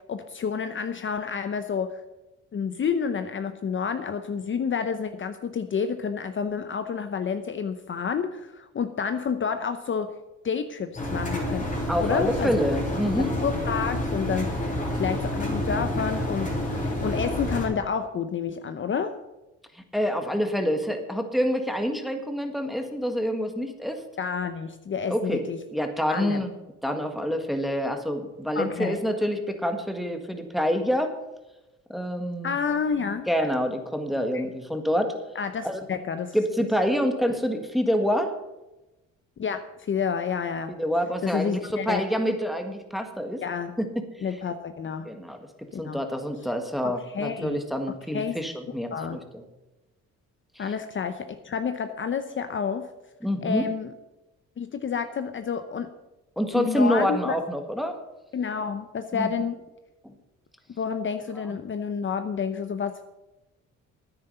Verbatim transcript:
Optionen anschauen. Einmal so im Süden und dann einmal zum Norden. Aber zum Süden wäre das eine ganz gute Idee. Wir können einfach mit dem Auto nach Valencia eben fahren und dann von dort auch so Daytrips machen können. Auf alle Fälle. Naturparks und dann vielleicht auch in den Dörfern und, und essen kann man da auch gut, nehme ich an, oder? Äh, auf alle Fälle. Habt ihr irgendwelche Einschränkungen beim Essen, dass ihr irgendwas nicht esst? Gar nicht. Wir essen okay. wirklich. Ja, dann, dann auf alle Fälle. Also Valencia okay. ist natürlich bekannt für die, für die Paella. Ähm, ah, ja. Genau, die kommt ja irgendwie von dort. Ah, das also, ist lecker. Gibt es die Paella und kannst du die Fideuà? Ja, Fideuà, ja, ja. Fideuà, was das ja eigentlich so Paella mit eigentlich Pasta ist. Ja, mit Pasta, genau. Genau, das gibt es genau. und dort. Also, und da ist ja okay. natürlich dann okay. viel Fisch und Meeresfrüchte. Alles klar, ich, ich schreibe mir gerade alles hier auf. Mhm. Ähm, wie ich dir gesagt habe, also und, und sonst im Norden, Norden auch noch, oder? Genau. Was wäre mhm. denn, woran denkst du denn, wenn du im Norden denkst, also was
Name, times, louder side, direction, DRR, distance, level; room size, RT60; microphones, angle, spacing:
voice 1, 0.0-2.0 2.5-10.1 10.4-12.5 13.1-14.7 15.0-19.1 24.2-25.6 26.1-26.4 28.6-29.0 32.4-33.3 34.3-34.4 35.3-36.4 39.4-40.7 41.2-42.0 43.4-43.7 44.2-45.1 45.7-46.0 46.8-47.6 48.1-48.4 48.9-49.2 50.6-52.9 53.4-53.9 54.6-55.9 56.5-57.4 58.3-59.6 60.8-63.0, left 6 dB, 40° left, 9 dB, 0.8 m, -29 dB
Engine, 10.9-17.7, left 1 dB, 25° left, 3.5 m, -29 dB
voice 2, 11.9-13.3 19.7-24.0 25.1-25.4 25.7-26.5 26.8-31.2 31.9-32.5 33.3-35.1 35.6-35.8 36.3-38.3 40.8-43.4 43.8-44.0 45.0-49.4 50.5-50.7 53.2-53.7 56.4-58.0 59.1-59.3 60.0-60.1, equal, ahead, 6 dB, 1.6 m, -27 dB
9.7 x 9.6 x 6.8 m, 1.0 s
cardioid pair, 90°, 30 cm